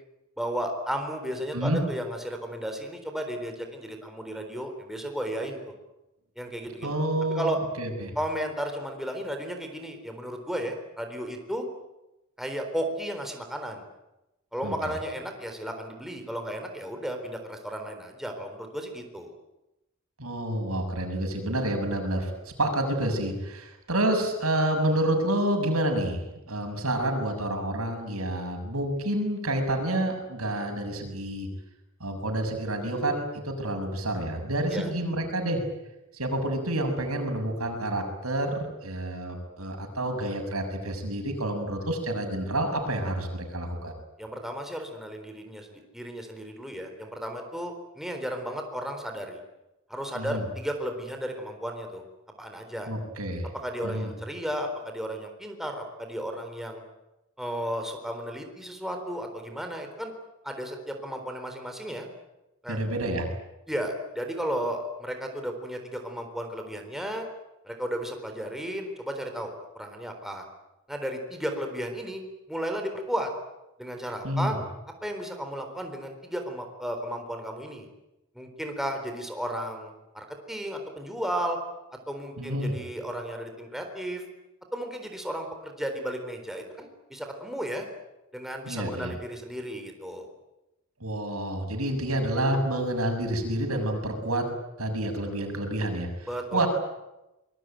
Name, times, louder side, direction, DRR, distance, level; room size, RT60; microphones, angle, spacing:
voice 1, 0.4-5.7 6.4-7.1 7.3-7.6 8.2-11.7 12.4-13.8 14.5-19.4 34.7-34.9 44.2-49.4 49.9-52.0 52.4-52.9 53.6-56.8 57.4-60.1 60.4-62.1 62.6-62.8 63.7-67.3 67.6-70.5 70.9-72.2 72.5-73.3 73.8-74.5 75.0-77.9 78.3-81.6 82.1-84.2 84.7-87.8 88.3-90.3 96.3-96.7, equal, ahead, 4 dB, 4.0 m, -34 dB
voice 2, 6.8-8.1 14.6-14.7 20.2-22.3 22.6-26.2 26.5-31.5 32.0-35.6 36.1-43.9 50.2-50.4 52.9-53.5 53.8-54.1 62.7-63.3 74.2-74.6 82.4-82.8 88.7-89.1 91.0-94.4 94.8-96.7, right 1 dB, 90° right, 4 dB, 6.9 m, -28 dB
24.5 x 22.0 x 9.2 m, 0.95 s
head